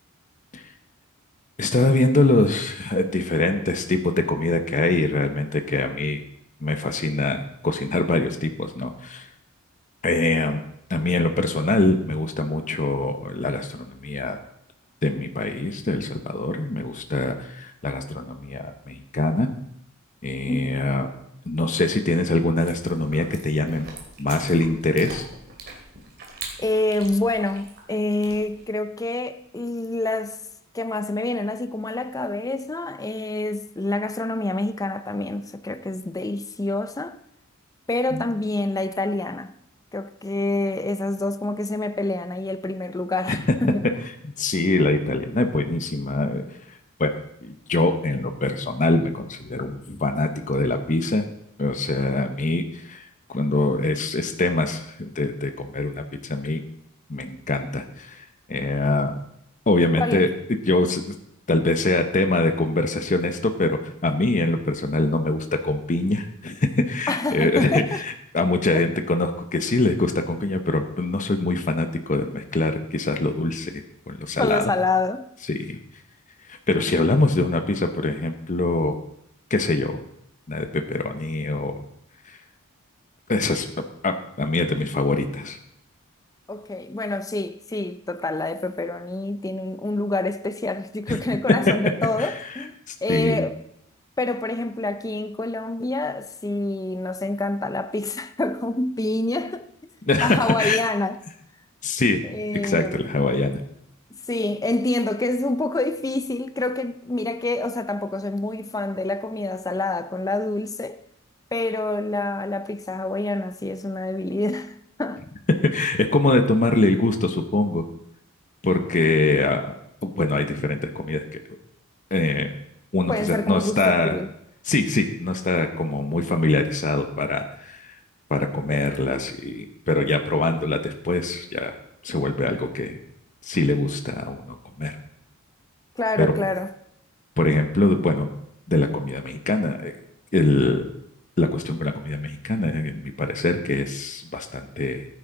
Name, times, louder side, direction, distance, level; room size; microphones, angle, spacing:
voice 1, 1.6-6.2 6.6-9.3 10.0-10.6 10.9-14.4 15.0-19.5 20.2-21.1 21.5-23.9 24.2-25.3 38.1-38.3 43.3-43.4 44.2-46.4 47.0-51.2 51.6-56.6 57.1-59.1 59.7-60.3 60.7-61.0 61.5-73.7 74.1-74.7 75.5-75.8 76.5-78.9 79.5-80.0 80.5-81.8 82.3-82.4 83.3-83.7 84.0-85.6 91.1-91.2 92.2-92.3 93.1-93.4 100.0-100.8 101.8-102.2 102.6-103.6 115.7-117.8 118.6-119.7 120.0-121.2 122.1-122.5 122.9-124.2 124.7-127.9 128.3-131.8 132.0-133.0 133.4-134.5 134.8-135.0 136.2-136.3 137.4-138.3 138.7-139.9 140.3-140.9 141.4-145.0, left 2 dB, 35° left, 0.9 m, -23 dB
voice 2, 20.5-20.8 26.6-30.4 30.7-37.2 37.9-39.5 39.9-44.0 60.0-60.3 67.1-68.0 74.4-75.3 86.5-92.7 93.0-93.6 94.2-99.7 100.2-101.2 102.2-103.1 104.3-111.0 111.5-114.7 115.0-115.3 123.1-124.3 136.0-136.7, left 2 dB, 15° left, 0.5 m, -27 dB
Chewing mastication, 22.6-28.7, right 3 dB, 50° right, 2.6 m, -42 dB
14.0 x 9.5 x 3.9 m
head